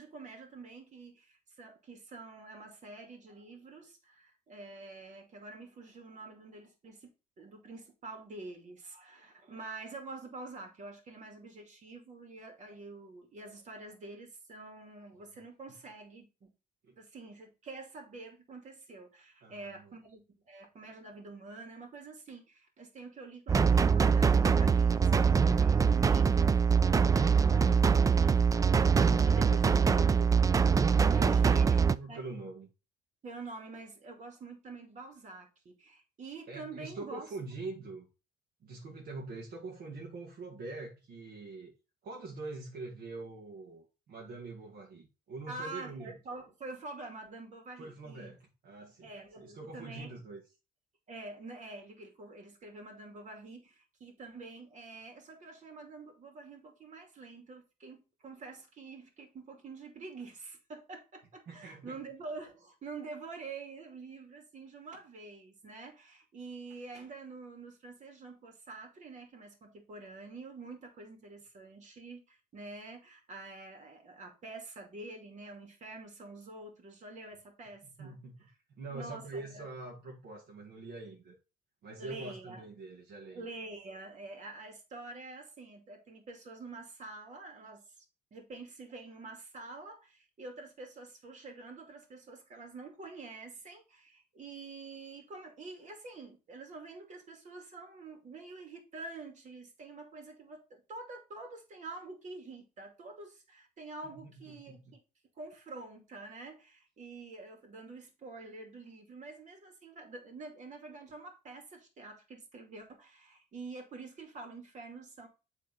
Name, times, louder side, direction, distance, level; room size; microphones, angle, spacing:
voice 1, 0.0-7.1 7.4-16.5 17.0-26.6 27.1-30.2 31.0-31.8 32.1-32.2 33.2-37.3 45.5-48.3 49.0-50.2 51.1-78.5 78.9-79.7 82.0-82.6 83.3-88.0 88.3-105.0 105.4-115.3, right 3 dB, 45° right, 2.7 m, -47 dB
voice 2, 19.4-20.0 29.0-30.4 31.2-32.7 36.5-38.1 38.6-41.7 42.0-46.2 47.8-49.1 49.4-50.4 61.5-62.0 78.0-78.5 78.8-81.4 81.8-83.5 104.1-104.9, right 3 dB, 60° right, 1.9 m, -44 dB
sound 1, 23.5-32.0, right 6 dB, 20° right, 0.4 m, -24 dB
8.1 x 3.9 x 5.3 m
cardioid pair, 110°, 17 cm